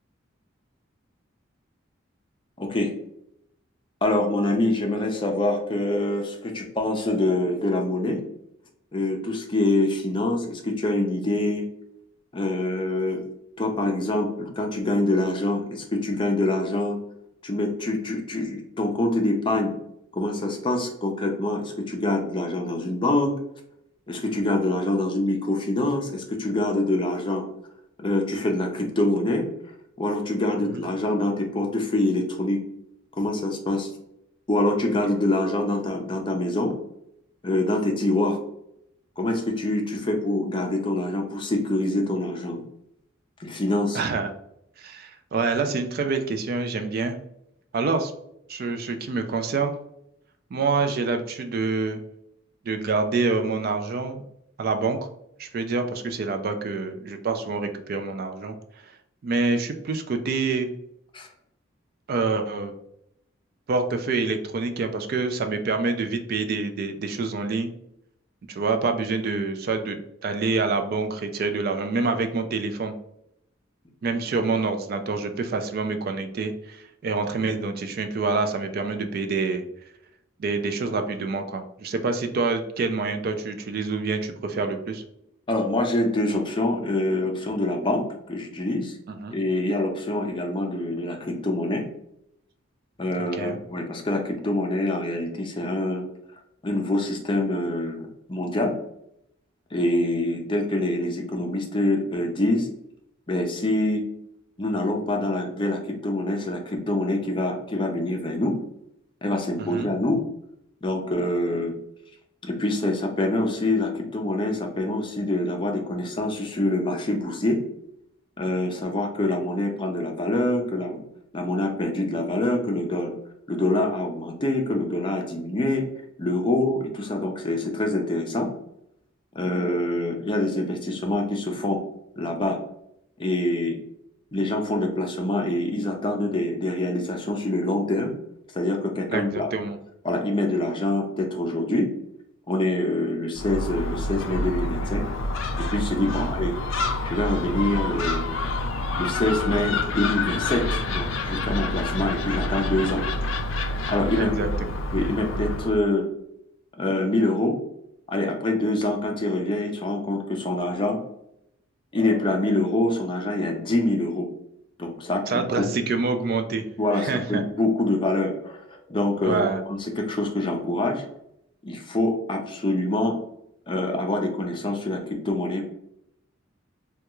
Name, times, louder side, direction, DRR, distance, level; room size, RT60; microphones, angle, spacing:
voice 1, 2.6-2.9 4.0-8.2 8.9-11.7 12.3-13.2 13.6-17.0 17.4-19.7 20.1-23.4 24.1-27.4 28.0-29.5 30.0-32.6 33.2-33.9 34.5-36.7 37.4-38.4 39.2-42.6 43.4-44.0 61.1-61.3 85.5-89.0 89.3-91.9 93.0-96.0 96.6-98.8 99.7-102.7 103.3-104.1 104.6-108.6 109.2-110.2 110.8-111.7 112.4-117.6 118.4-121.0 121.3-123.1 123.5-125.9 126.2-128.5 129.3-131.8 132.2-132.6 133.2-133.8 134.3-138.1 138.5-139.5 140.0-141.9 142.5-145.1 145.6-146.5 147.0-148.3 149.0-153.0 153.9-154.3 154.9-156.1 156.8-157.6 158.1-161.0 161.9-164.3 164.8-165.7 166.8-171.0 171.6-173.2 173.7-175.6, left 1 dB, 25° left, 2 dB, 0.5 m, -25 dB
voice 2, 43.9-44.3 44.8-47.2 47.7-48.1 48.5-49.7 50.5-52.0 52.7-54.2 54.6-55.0 55.4-58.6 59.2-60.7 62.1-62.7 63.7-67.7 68.5-72.9 74.0-79.6 80.4-85.0 89.2-89.3 93.4-93.6 109.6-109.9 139.1-139.8 146.1-146.3 154.2-154.5 165.3-166.6 166.9-167.4 169.2-169.6, right 4 dB, 50° right, 6 dB, 0.3 m, -26 dB
Gull seagull, 143.3-155.8, left 2 dB, 85° left, 0.4 m, -28 dB
3.4 x 2.3 x 2.9 m, 0.76 s
head